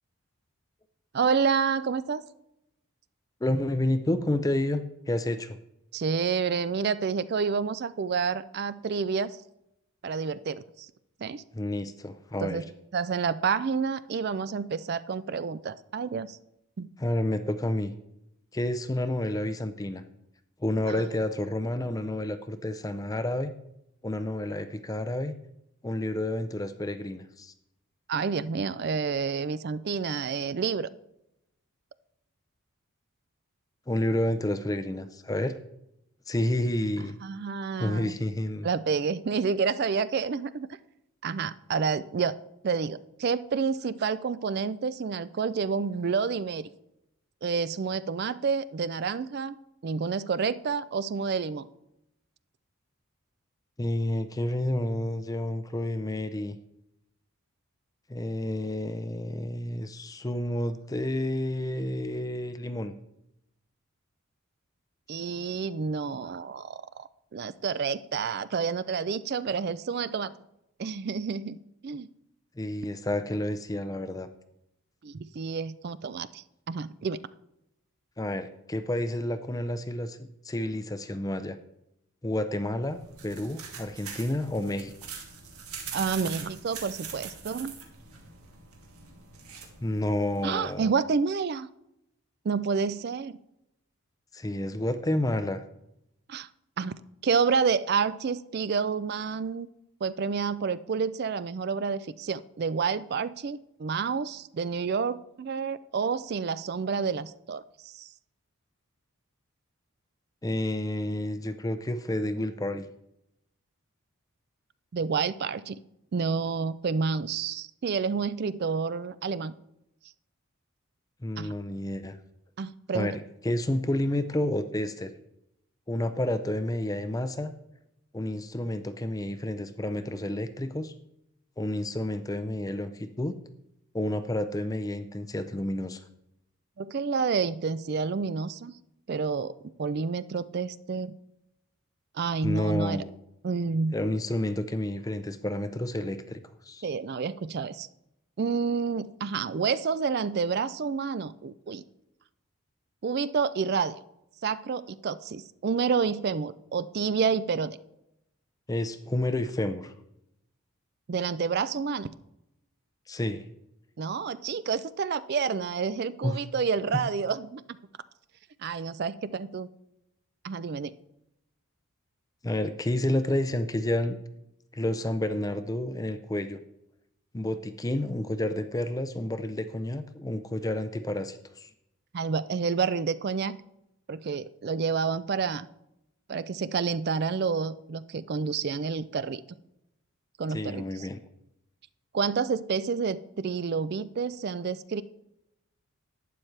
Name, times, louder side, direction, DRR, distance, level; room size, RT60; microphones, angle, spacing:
voice 1, 1.1-2.2 5.9-9.4 10.0-10.9 11.2-11.4 12.4-12.6 12.9-16.4 16.8-16.9 20.9-21.0 28.1-30.9 37.2-38.2 38.6-40.7 41.2-42.4 42.6-46.7 47.4-49.5 49.8-51.7 65.1-70.3 70.8-71.6 71.8-72.1 75.0-77.2 85.9-87.8 90.4-91.7 92.4-93.4 96.3-96.5 96.8-97.0 97.2-99.7 100.0-108.1 114.9-115.8 116.1-119.5 121.4-121.5 122.6-123.2 136.8-138.7 139.1-141.2 142.1-143.0 143.4-144.0 146.8-147.9 148.4-151.8 153.0-154.0 154.4-157.8 161.1-162.1 164.0-167.8 168.6-169.7 170.4-170.9 182.1-183.6 184.1-185.7 186.3-189.4 190.4-191.1 192.1-195.0, right 5 dB, 45° right, 16 dB, 0.3 m, -29 dB
voice 2, 3.4-5.6 11.5-12.6 17.0-17.9 18.5-20.0 20.6-23.5 24.0-25.4 25.8-27.5 33.9-35.6 36.3-37.2 37.8-38.7 53.8-56.5 58.1-62.9 65.4-65.5 72.6-74.3 78.2-81.6 82.2-84.9 89.8-90.9 94.3-95.6 110.4-112.9 121.2-122.2 122.9-125.1 125.9-127.5 128.1-130.9 131.6-133.3 133.9-136.0 142.4-143.1 143.9-146.9 158.7-159.9 163.1-163.5 166.2-166.4 167.0-167.1 172.4-174.2 174.7-176.6 177.3-181.7 190.5-191.2, left 1 dB, 15° left, 10 dB, 0.5 m, -30 dB
sound 1, 82.8-90.7, right 6 dB, 90° right, 2.1 m, -43 dB
11.5 x 9.1 x 3.3 m, 0.82 s
head